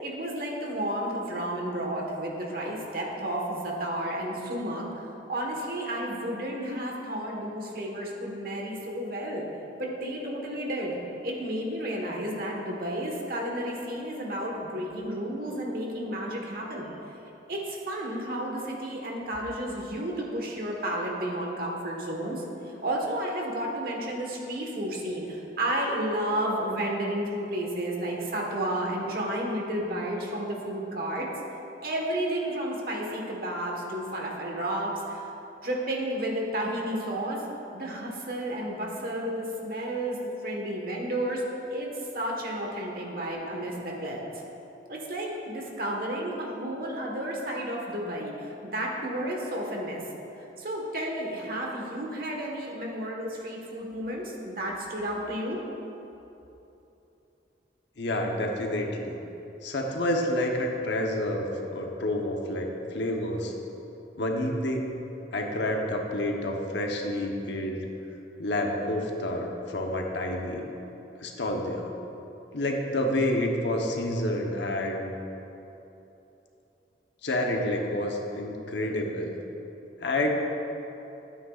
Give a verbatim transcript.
It was like the warmth of ramen broth with the rice depth of zatar and sumac. Honestly, I wouldn't have thought those flavors could marry so well, but they totally did. It made me realize that Dubai's culinary scene is about breaking rules and making magic happen. It's fun how the city encourages you to push your palate beyond comfort zones. Also, I have got to mention the street food scene. I love wandering through places like Satwa and trying little bites from the food carts. Everything from spicy kebabs to falafel wraps, dripping with the tahini sauce, the hustle and bustle, the smells, the friendly vendors. It's such an authentic vibe amidst the glitz. It's like discovering a whole other side of Dubai that tourists often miss. So tell me, have you had any memorable street food moments that stood out to you? Yeah, definitely. Satwa is like a treasure of a trove of like flavors. One evening, I grabbed a plate of freshly grilled lamb kofta from a tiny stall there. Like the way it was seasoned and charred like was incredible. And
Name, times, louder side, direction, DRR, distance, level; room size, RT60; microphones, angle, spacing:
voice 1, 0.0-4.8 5.3-9.5 9.8-11.0 11.2-16.9 17.5-22.4 22.8-31.3 31.8-35.3 35.6-37.4 37.7-41.4 41.7-44.2 44.9-50.0 50.6-55.6, right 1 dB, 55° right, -1 dB, 1.4 m, -32 dB
voice 2, 58.0-59.2 59.6-63.5 64.2-65.0 65.3-67.8 68.4-70.7 71.2-71.9 72.5-75.1 77.2-79.3 80.0-80.3, left 1 dB, 75° left, 1 dB, 1.0 m, -29 dB
12.5 x 8.8 x 2.4 m, 3.0 s
head